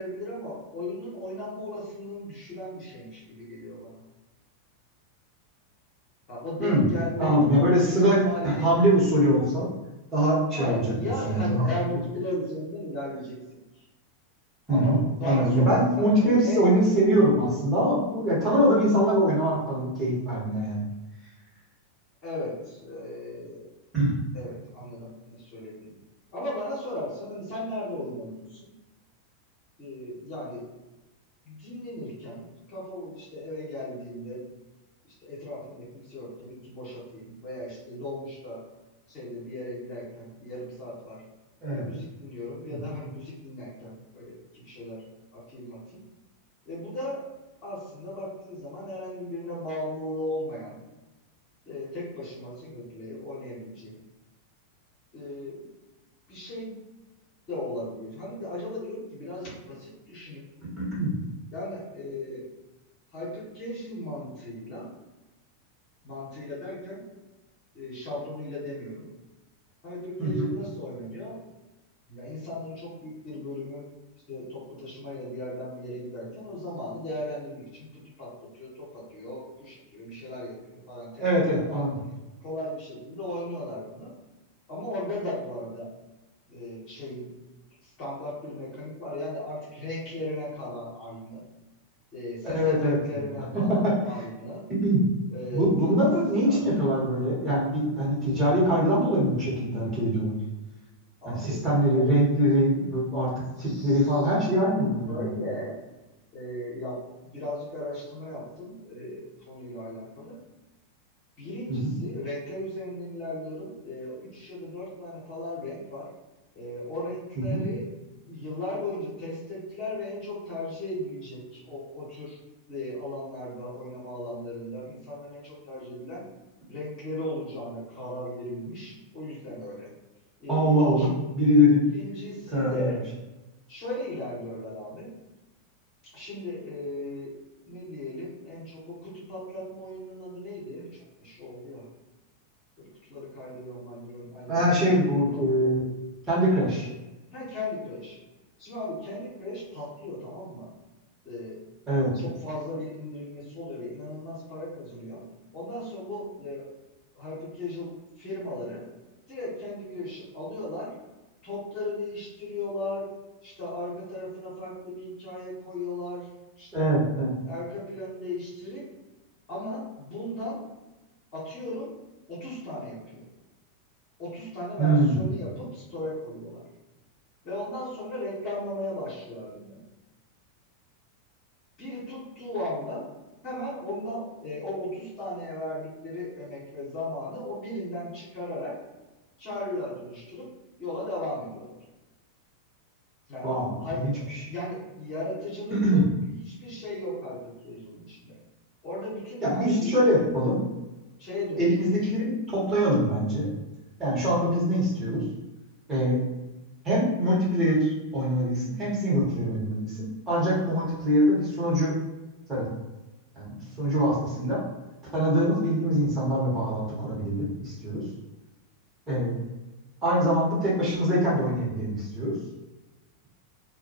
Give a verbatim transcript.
olabilir ama oyunun oynanma olasılığını düşüren bir şeymiş gibi geliyor bana. Ya o denk Hı, gelme anladım. Ya böyle sıra ihtimali. hamle usulü olsa daha şey Aynen. olacak diyorsun Yani yani. hani eğer multiplayer üzerinden ilerleyeceksek. Hı hı. Ama daha Anladım. Ya ben sonrasında multiplayer en oyunu seviyorum aslında ama bu ya tanımadığım insanlarla oynamaktan keyif vermiyor yani. evet eee, evet anladım ne söylediğini. Ama bana sorarsan hani sen nerede oyun oynuyorsun? Eee, yani dinlenirken kafa işte eve geldiğinde işte etrafımda kimse yokken iki boş atayım veya işte dolmuşta şeyde bir yere giderken bir yarım saat var. Evet. Müzik dinliyorum ya da hani müzik dinlerken böyle iki bir şeyler atayım atayım. E bu da aslında baktığın zaman herhangi birine bağımlılığı olmayan e, tek başıma single player oynayabileceğim e, bir şey de olabilir. Hani de acaba diyorum ki birazcık basit düşünüp yani e, hyper casual mantığıyla mantığıyla derken e, şablonuyla demiyorum. Hyper Hı casual hı. nasıl oynanıyor? Ya insanların çok büyük bir bölümü işte toplu taşımayla bir yerden bir yere giderken o zamanı değerlendirmek için kutu patlatıyor, top atıyor, kuş atıyor, bir şeyler yapıyor falan tek Evet evet tek anladım. kolay bir şekilde oynuyorlar bunu. Ama orada da bu arada e, şey standart bir mekanik var. Yani artık renklerine kadar aynı. E, Evet evet. seçeneklerine falan aynı. E, Bu, bunları ne için yani yapıyorlar böyle? Yani bir hani ticari kaygıdan dolayı mı bu şekilde hareket ediyorlar? Yani abi sistemleri, renkleri, bu artık tipleri falan her şey aynı bunların yani. şöyle e, ya birazcık araştırma yaptım e, konuyla alakalı. Hı hı. Birincisi renkler üzerinden ilerliyorum. E, üç ya da dört tane falan renk var. E, o Hı hı. renkleri yıllar boyunca test ettiler ve en çok tercih edilecek o, o tür e, alanlarda, oynama alanlarında insanların en çok tercih edilen renkleri olacağına karar verilmiş. O yüzden öyle. E, Allah Allah. iki, Birileri ikincisi karar de vermiş. şöyle ilerliyorlar abi. Şimdi eee, ne diyelim en çok o kutu patlatma oyununun adı neydi? Çok meşhur oldu ya. Böyle kutuları kaydırıyorum maydırıyorum aynı Her zamanda şey bu e, patlatıyor. Candy Crush. Ha Candy Crush. Şimdi abi Candy Crush patlıyor tamam mı? Eee, Evet. çok fazla bir indirilmesi oluyor ve inanılmaz para kazanıyor. Ondan sonra bu eee hyper casual firmaları direkt Candy Crush'ı alıyorlar. Topları değiştiriyorlar. İşte arka tarafına farklı bir hikaye koyuyorlar. İşte Evet. Evet. arka planı değiştirip ama bundan atıyorum otuz tane yapıyor. otuz tane Hmm. versiyonu yapıp store'a koyuyorlar. Ve ondan sonra reklamlamaya başlıyorlar bunları. Biri tuttuğu anda hemen ondan e, o otuz taneye verdikleri emek ve zamanı o birinden çıkararak karlıya dönüştürüp yola devam ediyorlar. Yani Wow. hay- İlginçmiş. yani yaratıcılık yok, hiçbir şey yok hyper casual'ın içinde. Orada bütün Ya her biz şeyi şöyle yapalım. şeye dönüştürmüş. Elimizdekileri toplayalım bence. Yani şu anda biz ne istiyoruz? Ee, hem multiplayer oynanabilsin hem single player oynanabilsin. Ancak bu multiplayer'da bir sunucu tarafı, yani sunucu vasıtasıyla tanıdığımız, bildiğimiz insanlarla bağlantı kurabilelim istiyoruz. Ee, Aynı zamanda tek başımızdayken de oynayabilelim istiyoruz.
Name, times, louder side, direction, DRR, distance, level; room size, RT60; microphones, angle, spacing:
voice 1, 0.0-4.0 6.3-7.4 7.8-8.8 10.5-13.4 13.7-13.9 14.7-16.6 22.2-23.7 24.3-26.0 26.3-28.7 29.8-30.7 31.4-34.5 35.0-38.6 39.1-41.2 41.7-45.0 45.3-46.0 46.7-47.3 47.6-50.8 51.6-54.0 55.1-55.7 56.3-56.8 57.5-60.4 61.5-62.5 63.1-64.9 66.0-67.1 67.7-69.1 69.8-71.4 72.1-73.8 74.3-81.4 81.7-81.9 82.4-84.1 84.7-85.9 86.5-87.3 87.8-91.4 92.1-94.6 95.3-96.0 96.4-96.9 101.2-102.1 103.6-104.3 105.1-105.8 106.3-110.4 111.4-116.1 116.5-117.9 118.2-122.4 122.7-126.3 126.7-129.9 130.4-131.2 131.9-133.0 133.7-135.1 136.1-137.4 137.6-140.9 141.2-141.9 142.8-145.7 147.3-148.2 148.6-150.7 151.2-151.6 152.1-156.7 157.1-158.9 159.3-160.9 161.4-163.1 163.4-166.9 167.5-168.9 169.5-170.6 171.3-171.9 172.3-173.3 174.2-176.7 177.4-179.8 181.8-183.1 183.4-188.8 189.4-190.5 190.8-191.7 193.3-196.0 196.3-198.4 198.8-200.0 201.2-202.3, left 1 dB, 40° left, -8 dB, 1.0 m, -36 dB
voice 2, 7.2-8.2 8.4-9.7 10.1-10.9 11.3-11.7 14.7-15.0 15.2-20.8 23.9-24.1 41.6-41.8 60.8-61.2 70.2-70.5 81.2-81.9 92.5-93.0 93.7-93.9 94.7-95.0 95.5-100.3 101.3-103.3 103.6-105.3 111.7-111.9 117.4-117.6 130.5-131.1 131.3-131.8 132.5-132.9 144.5-145.8 146.3-146.9 151.9-152.1 166.7-167.3 174.8-175.2 193.4-194.1 195.7-196.0 199.4-200.6 201.6-203.5 204.0-205.2 205.9-206.2 206.8-211.9 212.5-212.7 213.4-214.6 215.1-218.0 219.1-219.3 220.0-222.3, equal, 20° right, -7 dB, 1.2 m, -23 dB
2.3 x 2.1 x 2.9 m, 1.1 s
figure-of-eight pair, 90°, 0 cm